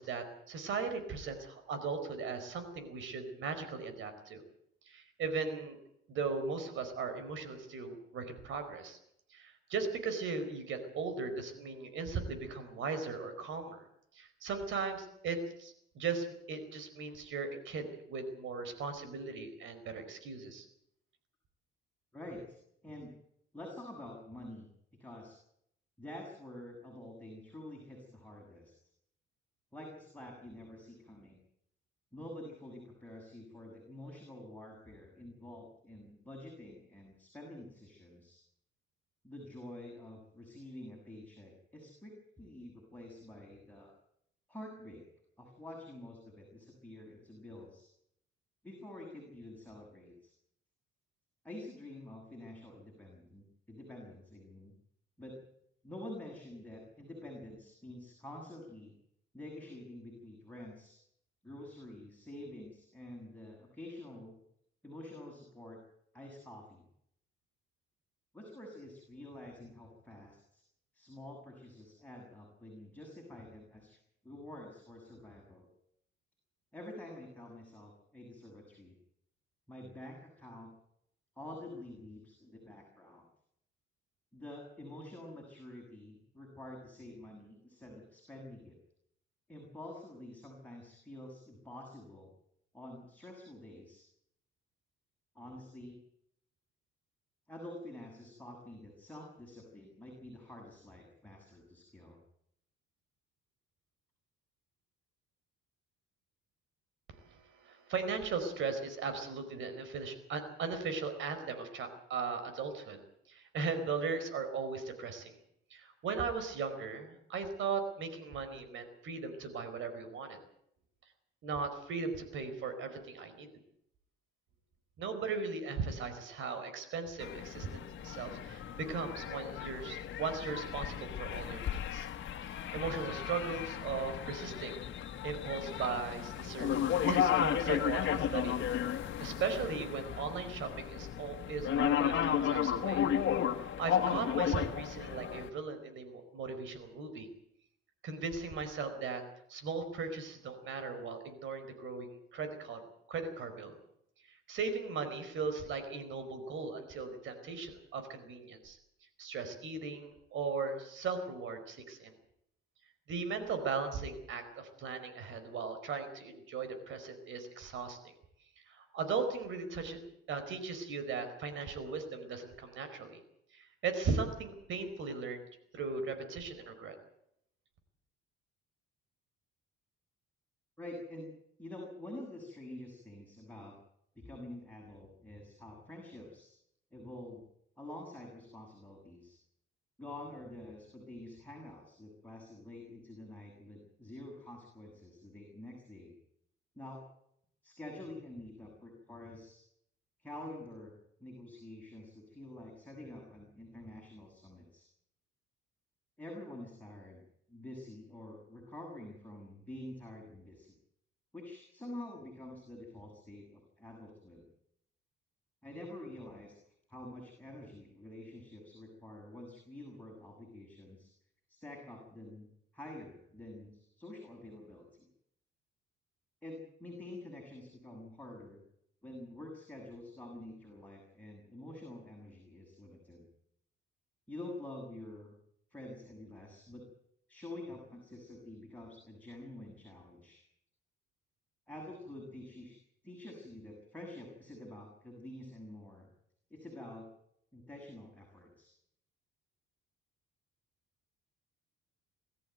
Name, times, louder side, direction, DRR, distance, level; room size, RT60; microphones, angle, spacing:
voice 1, 0.0-4.4 4.9-5.8 6.1-9.0 9.3-13.8 14.1-20.7 107.1-113.0 113.3-115.4 115.7-120.4 121.4-123.5 125.0-132.1 132.5-134.8 135.2-136.7 137.1-138.6 139.2-143.0 143.6-147.3 148.0-149.2 149.5-152.8 153.1-153.8 154.3-158.8 159.2-162.1 163.1-168.0 168.7-170.0 170.3-173.2 173.5-175.4 175.7-177.0, right 5 dB, 75° right, 8 dB, 4.9 m, -38 dB
voice 2, 22.1-22.6 22.8-23.1 23.5-24.7 25.0-25.4 26.0-28.7 29.7-31.4 32.1-38.4 39.2-43.9 44.5-45.0 45.4-47.9 48.6-50.3 51.4-54.7 55.2-55.4 55.8-58.9 59.3-61.0 61.4-64.3 64.8-65.8 66.1-66.9 68.3-70.6 70.9-74.0 74.2-75.7 76.7-79.0 79.7-80.7 81.4-83.2 84.3-88.8 89.5-92.3 92.7-94.1 95.4-96.0 97.5-102.2 180.8-181.3 181.6-183.8 184.2-186.6 186.9-187.4 187.8-189.4 190.0-196.1 196.8-197.0 197.6-199.6 200.2-204.9 206.2-207.2 207.5-210.7 211.3-214.5 215.6-221.1 221.5-222.5 222.7-225.1 226.4-228.6 229.0-233.3 234.3-235.4 235.7-236.9 237.3-240.4 241.7-242.8 243.0-246.1 246.5-247.1 247.5-248.7, left 1 dB, 10° left, -1 dB, 7.4 m, -48 dB
sound 1, 127.2-145.5, left 10 dB, 70° left, 1.7 m, -34 dB
22.0 x 14.0 x 9.3 m, 0.73 s
cardioid pair, 90°, 20 cm